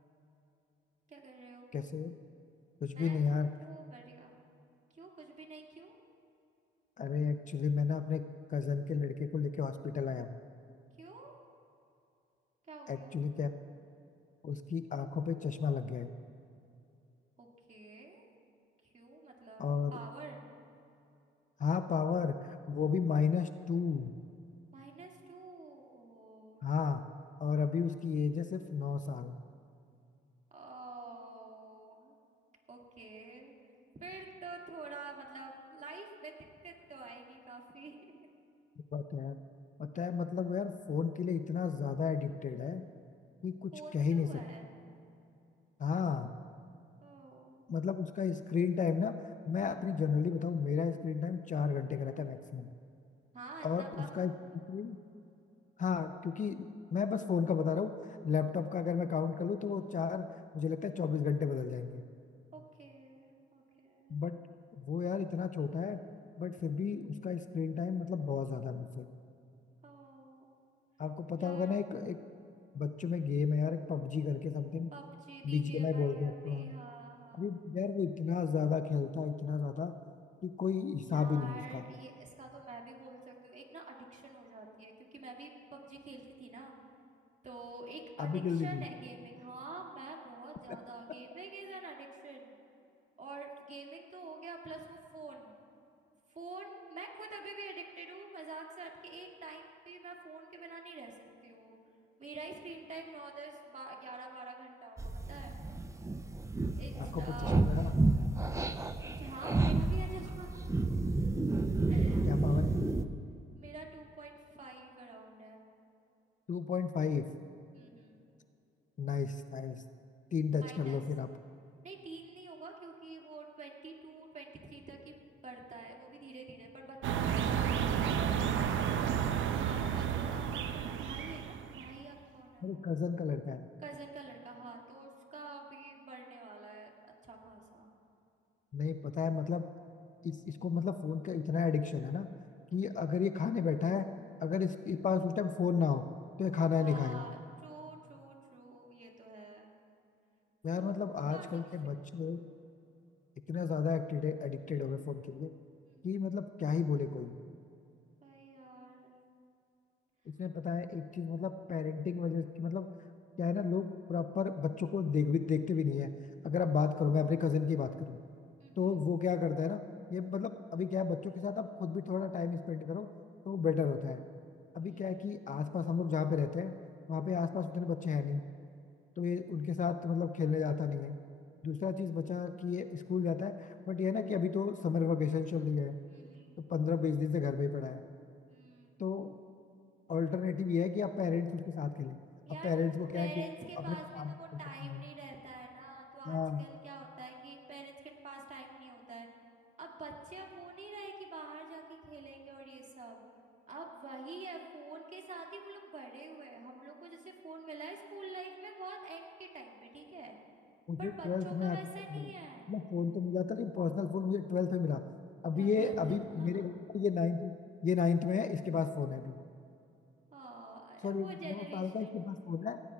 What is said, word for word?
क्या कर रहे हो? कैसे? कुछ भी नहीं हैं? यार। वो करेगा। क्यों कुछ भी नहीं, क्यों? अरे एक्चुअली मैं ना अपने कजन के लड़के को लेके हॉस्पिटल आया हूँ। क्यों? क्या हो गया? एक्चुअली क्या, उसकी आंखों पे चश्मा लग गया है। ओके। क्यों, मतलब और पावर? हाँ, पावर, वो भी माइनस टू। Minus two? हाँ, और अभी उसकी एज है सिर्फ नौ साल। ओके। फिर तो थोड़ा मतलब लाइफ में दिक्कत तो आएगी काफी। बात है यार। पता है मतलब यार, फोन के लिए इतना ज्यादा एडिक्टेड है कि कुछ फोन कह ही से नहीं हुआ है? सकते। हाँ। ओ। मतलब उसका स्क्रीन टाइम ना, मैं अपनी जनरली बताऊं, मेरा स्क्रीन टाइम चार घंटे का रहता है मैक्सिमम। हाँ, और इतना कम? उसका स्क्रीन, हाँ क्योंकि मैं बस फोन का बता रहा हूँ, लैपटॉप का अगर मैं काउंट कर लूँ तो वो चार, मुझे लगता है चौबीस घंटे बदल जाएंगे। ओके। ओके। बट वो यार इतना छोटा है, बट फिर भी उसका स्क्रीन टाइम मतलब बहुत ज्यादा है मुझसे। ओ। आपको पता होगा ना, एक यार। एक बच्चों में गेम है यार, एक पबजी करके समथिंग, पबजी भी बीजीएमआई गेमर बोलते हैं है उसको। अभी, हाँ अभी हाँ। यार वो इतना ज्यादा खेलता है, इतना ज्यादा कि कोई हिसाब ही नहीं उसका। यार ये इसका तो मैं भी बोल सकती हूँ, एक ना एडिक्शन हो जाती है, क्योंकि मैं भी पबजी खेलती थी ना। तो एक आप भी खेल ली एडिक्शन थी? है गेमिंग, हाँ मैं बहुत ज्यादा, गेमिंग इज एन एडिक्शन। और गेमिंग तो हो गया, प्लस वो फोन। फोन मैं खुद अभी भी एडिक्टेड हूँ, मजाक से हट के एक टाइम पे मैं फोन के बिना नहीं रह सकती हूँ। मेरा ही स्क्रीन टाइम नौ दस ग्यारह बारह घंटा होगा, पता है। इट्स आपको कुछ चश्मा लगा? हाँ मेरा भी है चश्मा। क्या पावर है? मेरा टू पॉइंट फाइव अराउंड है। Two point five? हम्म। Nice nice. तीन टच कर लो माइनस। फिर आप। नहीं, तीन नहीं होगा, क्योंकि वो ट्वेंटी टू ट्वेंटी थ्री तक ही बढ़ता है, वो भी धीरे धीरे, पर बता तो रही हूँ। और तुम्हारा भाई है ना, भाई या कौन है मेरे वो? कजन का लड़का है। कजन का लड़का, हाँ, तो उसका अभी बढ़ने वाला है अच्छा खासा। नहीं पता है मतलब, इस इसको मतलब फोन का इतना एडिक्शन है ना, कि अगर ये खाने बैठा है, अगर इस, इस पास उस टाइम फोन ना हो तो ये खाना ही नहीं खाएगा। हाँ ट्रू ट्रू ट्रू, ये तो है। यार फोन मतलब का आजकल के एडिक्शन। बच्चे इतने ज्यादा एडिक्टेड हो गए फोन के लिए कि मतलब क्या ही बोले कोई। भाई यार। इसमें पता है एक चीज, मतलब पेरेंटिंग वजह की, मतलब क्या है ना, लोग प्रॉपर बच्चों को देख भी देखते भी नहीं है। अगर आप बात करो, मैं अपने कजिन की बात करूँ, तो हम्म। वो क्या करता है ना, ये मतलब अभी क्या है, बच्चों के साथ आप खुद भी थोड़ा टाइम स्पेंड करो तो वो बेटर होता है। अभी क्या है कि आसपास हम लोग जहाँ पे रहते हैं, वहाँ पे आसपास उतने बच्चे हैं नहीं, तो ये उनके साथ मतलब खेलने जाता नहीं है। दूसरा चीज़ बचा कि ये स्कूल जाता है, बट ये है ना कि अभी तो समर वेकेशन चल रही है, हम्म। तो पंद्रह बीस दिन से घर में ही पड़ा है। हम्म। तो ऑल्टरनेटिव ये है कि आप पेरेंट्स उसके साथ खेलें। अब यार पेरेंट्स को क्या है कि पेरेंट्स के अपने पास भी काम तो वो पे टाइम नहीं रहता है ना, तो हाँ। आजकल क्या होता है कि पेरेंट्स के पास टाइम नहीं होता है। अब बच्चे अब वो नहीं रहे कि बाहर जाके खेलेंगे और ये सब। अब वही है, फोन के साथ ही वो लोग बड़े हुए हैं। हम लोग को जैसे फोन मिला है स्कूल लाइफ में बहुत एंड के टाइम पे, ठीक है। पर मुझे ट्वेल्थ बच्चों में का आके वैसा नहीं है। मतलब फोन तो मिला था, नहीं पर्सनल फोन मुझे ट्वेल्थ में मिला। अभी ये अभी मेरे घर पे ये नाइन्थ ये नाइन्थ में है, इसके पास फोन है अभी। हाँ सॉरी। वो नौ साल का इसके जनरेशन। पास फोन है।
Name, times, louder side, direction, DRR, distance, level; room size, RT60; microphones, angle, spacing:
voice 1, 1.1-1.7 2.9-3.2 3.6-4.3 4.9-6.0 11.0-11.3 12.7-13.2 17.4-18.3 18.8-19.6 19.9-20.5 24.7-26.6 30.5-32.2 32.7-33.5 33.9-36.4 36.6-38.3 43.7-44.7 47.0-47.6 53.3-54.3 62.5-64.2 69.8-70.6 71.4-71.8 74.9-77.6 81.1-86.7 87.4-92.5 93.2-95.6 96.3-101.2 101.4-101.8 102.2-105.5 106.8-107.6 109.2-110.6 111.9-112.3 113.5-115.6 117.7-118.2 120.6-121.0 121.8-129.0 129.6-132.9 133.8-136.9 137.2-137.9 146.8-149.7 150.8-150.9 151.3-151.5 155.9-156.0 158.2-159.2 168.6-169.0 174.8-175.2 186.1-186.6 188.5-189.0 192.5-192.7 193.1-199.3 199.8-203.2 203.7-210.4 211.0-212.7 215.5-216.6 220.3-222.1, right 3 dB, 35° right, 0 dB, 2.1 m, -48 dB
voice 2, 1.7-2.1 2.8-3.5 7.0-8.2 8.5-10.3 12.9-13.5 14.4-16.1 19.6-20.0 21.6-24.1 26.6-27.0 27.4-29.4 38.9-39.4 39.8-42.8 43.4-44.4 45.8-46.3 47.7-49.1 49.5-52.7 53.6-55.0 55.8-57.9 58.2-60.3 60.5-62.1 64.1-64.4 64.8-66.0 66.4-69.1 71.0-72.2 72.7-74.9 75.4-76.7 77.4-79.9 80.4-81.8 88.2-88.8 107.1-107.9 112.2-113.1 116.5-117.3 119.0-119.8 120.3-121.3 132.6-133.7 138.7-139.6 140.2-142.3 142.7-144.1 144.4-146.1 146.4-147.3 150.6-152.5 153.5-155.5 156.0-157.4 160.3-162.9 163.4-166.1 166.4-168.2 168.8-169.8 170.1-173.1 173.5-174.2 174.7-176.7 177.1-178.4 179.2-181.2 181.6-186.0 186.7-188.0 189.0-189.3 190.1-192.2 192.6-193.4 193.8-194.3 194.8-195.0 196.3-196.6 210.9-211.8 212.1-212.3 212.7-215.0 215.4-217.6 217.8-219.4 221.0-222.8, left 6 dB, 40° left, 10 dB, 0.5 m, -33 dB
sound 1, 105.0-113.0, right 2 dB, 15° right, 0.6 m, -31 dB
sound 2, 127.0-132.0, right 8 dB, 75° right, 0.7 m, -32 dB
18.5 x 17.0 x 2.4 m, 2.6 s
cardioid pair, 90°, 20 cm